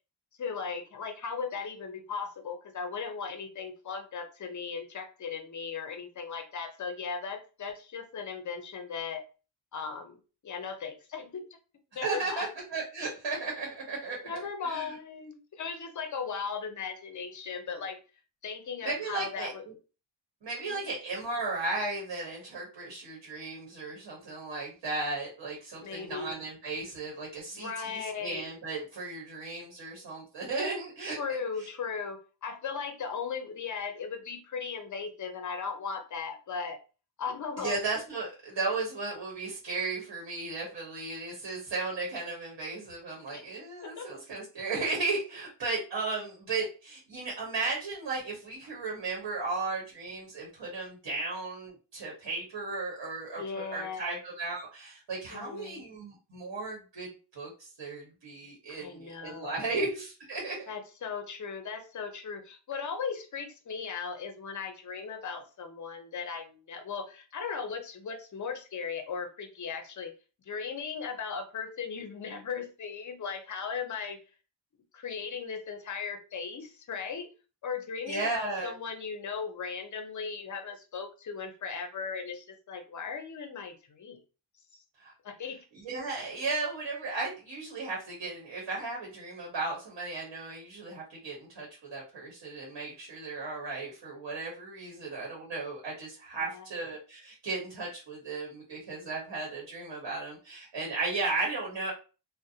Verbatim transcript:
to, like like, how would that even be possible? 'Cause I wouldn't want anything plugged up to me, injected in me, or anything like that. So, yeah, that's that's just an invention that, um yeah, no thanks. Never mind. Never mind. It was just, like, a wild imagination, but, like, thinking of Maybe how like that a would maybe like an MRI that interprets your dreams or something like that, like something Maybe. non-invasive, like a CT Right. scan, but for your dreams or something. True, true. I feel like the only w yeah, it would be pretty invasive, and I don't want that, but, Yeah, um that's what that was what would be scary for me, definitely. It just sounded kind of invasive. I'm like, "Eh, this sounds kinda scary." But, um, but, you kn imagine, like, if we could remember all our dreams and put 'em down to paper or or put or type Yeah. 'em out, like, how Mhm. many m more good books there'd be I in in know. life. That's so true, that's so true. What always freaks me out is when I dream about someone that I kno well, I don't know what's what's more scary or freaky, actually, dreaming about a person you've never seen, like, how am I creating this entire face, right? Or dreaming about Yeah. someone you know randomly, you haven't spoke to in forever, and it's just like, "Why are you in my dreams?" Like Yeah, yeah, whenever I usually have to get in if I have a dream about somebody I know, I usually have to get in touch with that person and make sure they're alright for whatever reason, I don't know. I just have Yeah. to get in touch with them because I've had a dream about 'em. And I yeah, I don't know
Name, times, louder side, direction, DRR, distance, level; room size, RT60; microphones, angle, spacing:
voice 1, 0.4-9.3 9.7-11.4 11.9-12.5 14.2-18.0 18.4-19.6 20.6-20.9 25.8-26.4 27.5-28.5 31.2-36.8 37.2-37.8 43.3-43.4 43.8-44.1 53.4-54.2 55.3-55.8 58.7-59.7 60.7-70.1 70.4-74.2 74.9-77.3 77.6-84.2 84.7-84.8 85.2-85.7 96.4-96.6, left 5 dB, 40° left, 6 dB, 0.5 m, -37 dB
voice 2, 12.0-14.9 18.8-19.7 20.4-31.2 37.6-57.1 57.3-60.7 78.1-78.7 85.0-85.1 85.7-101.9, right 3 dB, 65° right, -3 dB, 1.0 m, -35 dB
2.5 x 2.1 x 2.7 m, 0.34 s
wide cardioid pair, 105°, 46 cm